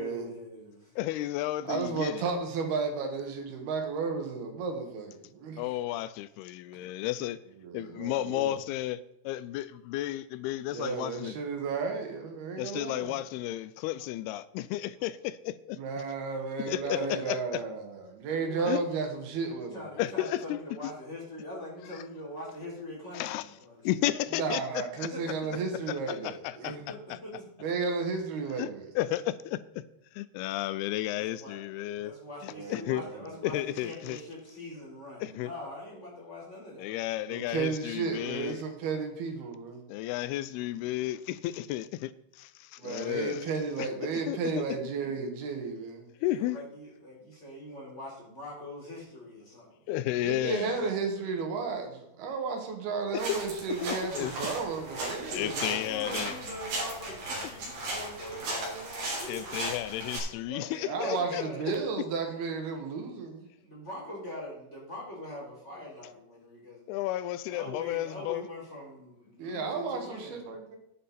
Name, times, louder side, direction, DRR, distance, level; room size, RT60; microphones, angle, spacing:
voice 1, 0.0-0.9 18.2-19.1 19.5-23.9 25.1-25.5 26.9-27.4 31.1-31.6 32.0-36.9 46.4-49.9 55.0-59.5 60.3-61.7 63.6-67.0 67.5-70.4, left 1 dB, 20° left, -4 dB, 4.0 m, -43 dB
voice 2, 1.0-2.3 5.6-7.4 7.7-11.4 12.6-15.8 16.7-17.6 18.7-18.8 20.0-20.6 23.1-23.4 23.8-25.1 25.9-26.8 28.6-28.7 29.0-29.8 30.1-32.1 32.4-33.0 33.4-34.2 35.2-35.5 36.8-38.6 39.9-43.5 43.8-43.9 44.3-44.6 46.2-46.6 49.9-50.9 53.1-53.4 54.1-54.3 55.3-56.3 59.3-61.4 66.9-68.5, left 14 dB, 85° left, 16 dB, 2.5 m, -33 dB
voice 3, 1.6-5.7 7.6-8.5 10.7-13.2 15.8-19.8 24.4-26.8 27.6-28.9 32.5-33.4 37.3-39.9 42.8-46.1 50.2-56.3 60.7-63.5 69.4-70.8, right 4 dB, 75° right, 4 dB, 3.7 m, -33 dB
sound 1, 53.2-60.2, right 1 dB, 60° right, 5.0 m, -36 dB
10.0 x 10.0 x 4.2 m, 0.84 s
omnidirectional pair, 4.5 m